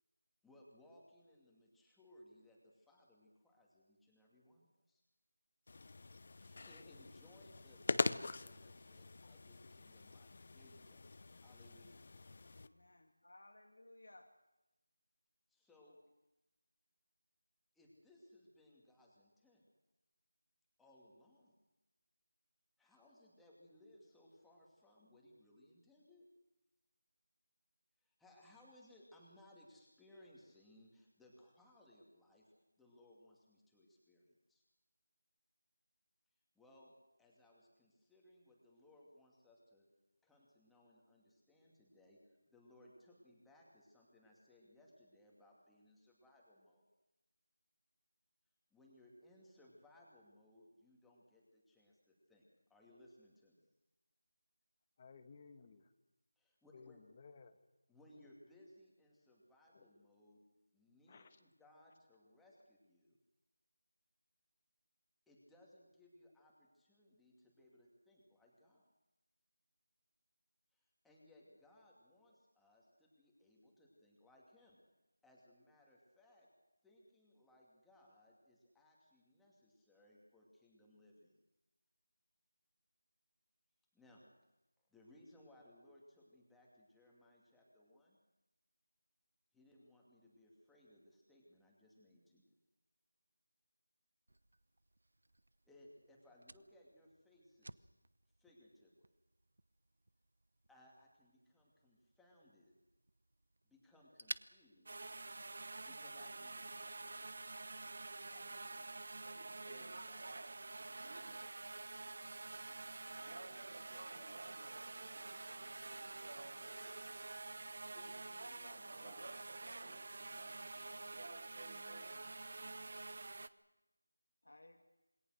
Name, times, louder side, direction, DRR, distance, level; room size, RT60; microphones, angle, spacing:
voice 1, 0.4-5.0 6.4-11.1 11.3-12.0 15.5-16.0 17.7-19.6 20.8-21.5 22.8-26.3 28.0-32.5 32.8-34.6 36.5-36.9 37.2-39.9 40.2-46.9 48.7-52.4 52.7-53.6 56.4-57.0 57.9-60.4 60.7-63.2 65.3-68.9 70.7-74.8 75.2-76.5 76.8-81.4 83.9-84.2 84.9-88.2 89.5-92.5 95.7-97.9 98.4-99.1 100.7-102.7 103.6-105.1 105.8-107.3 108.3-109.2 109.6-110.3 113.2-117.5 117.9-119.5 119.8-122.3, left 1 dB, ahead, -4 dB, 2.4 m, -65 dB
sound 1, 5.7-12.7, left 3 dB, 35° left, 0.7 m, -43 dB
voice 2, 12.5-14.3 124.4-124.8, left 2 dB, 75° left, 4 dB, 2.4 m, -60 dB
voice 3, 55.0-55.9 56.7-57.6 59.7-59.8 61.1-61.4, left 5 dB, 20° left, 10 dB, 1.3 m, -58 dB
Fire, 94.3-105.8, right 2 dB, 75° right, 0.8 m, -56 dB
sound 2, 104.9-123.5, right 3 dB, 45° right, 0.8 m, -48 dB
27.0 x 22.5 x 6.5 m, 1.0 s
figure-of-eight pair, 175°, 0 cm